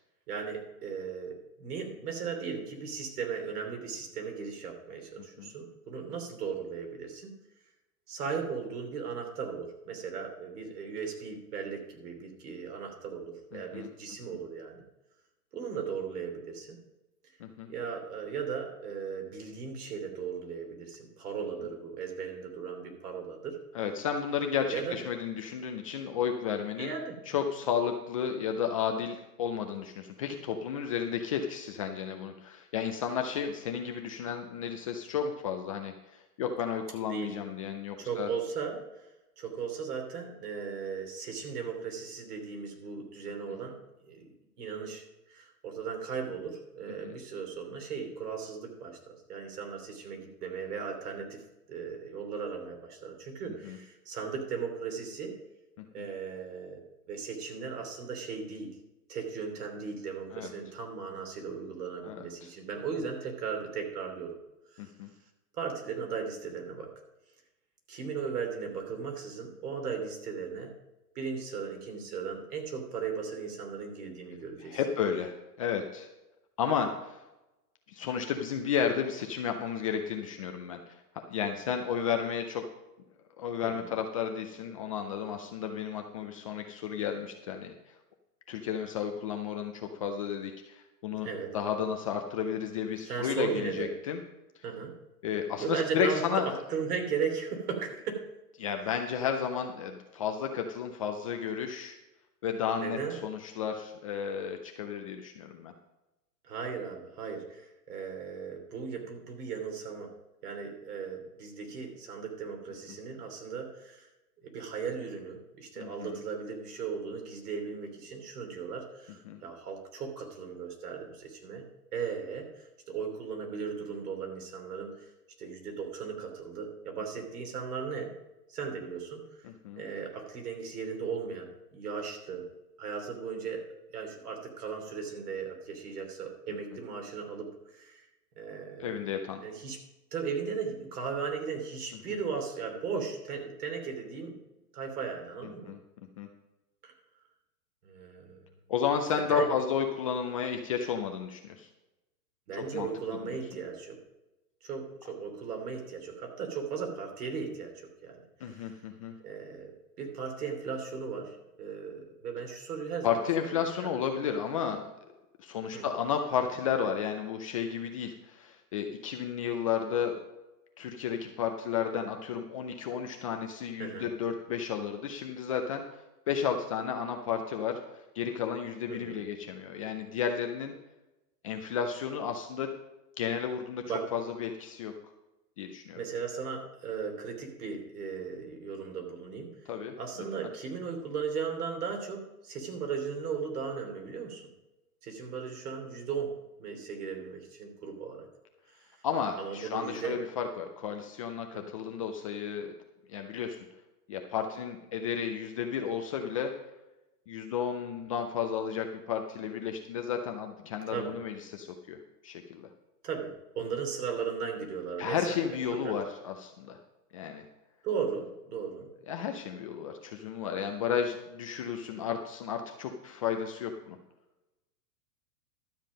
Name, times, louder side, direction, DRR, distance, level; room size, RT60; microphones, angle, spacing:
voice 1, 0.3-7.3 8.1-14.8 15.5-16.8 17.7-23.6 24.6-25.0 26.8-27.2 37.1-37.3 38.0-39.1 39.4-43.8 44.0-55.4 55.9-56.8 57.1-58.7 59.1-64.4 64.7-64.9 65.5-66.9 67.9-70.7 71.1-74.8 83.6-83.9 91.2-91.6 93.0-94.0 94.6-94.9 95.6-98.3 102.8-103.2 106.4-110.1 110.4-114.1 114.4-125.1 125.4-128.1 128.5-129.5 129.8-132.5 132.8-133.6 133.9-138.1 138.4-139.1 139.4-139.8 140.1-144.4 144.7-145.7 146.8-146.9 147.8-148.4 149.1-149.5 152.5-154.0 154.6-158.8 159.2-163.9 165.7-165.9 173.8-174.1 178.9-179.2 183.9-184.1 186.0-189.5 190.0-194.5 195.0-196.3 196.6-198.2 198.8-199.0 199.3-200.2 201.5-201.6 210.9-211.2 213.0-216.0 217.8-218.9, right 6 dB, 70° right, 3 dB, 3.2 m, -37 dB
voice 2, 5.2-5.5 13.5-13.9 17.4-17.7 23.7-26.9 27.3-38.3 47.0-47.2 53.6-53.8 55.8-56.1 60.3-60.5 62.0-62.2 64.8-65.1 74.6-76.1 76.6-77.2 77.9-82.6 83.4-87.7 88.5-94.2 95.2-96.6 98.6-102.0 102.4-105.7 115.8-116.2 119.3-119.4 129.4-129.8 138.8-139.4 145.7-145.8 146.2-146.3 148.7-151.7 152.7-152.9 158.4-159.1 163.0-164.9 165.4-170.2 170.8-177.8 178.1-180.7 181.4-182.7 183.2-183.8 184.1-184.9 185.6-186.0 189.7-189.9 199.0-202.7 203.1-203.6 204.1-206.5 207.3-212.0 212.2-212.7 215.0-216.8 217.1-217.4 219.1-224.0, left 8 dB, 25° left, 4 dB, 0.4 m, -33 dB
12.5 x 7.3 x 5.2 m, 0.97 s
hypercardioid pair, 135°, 48 cm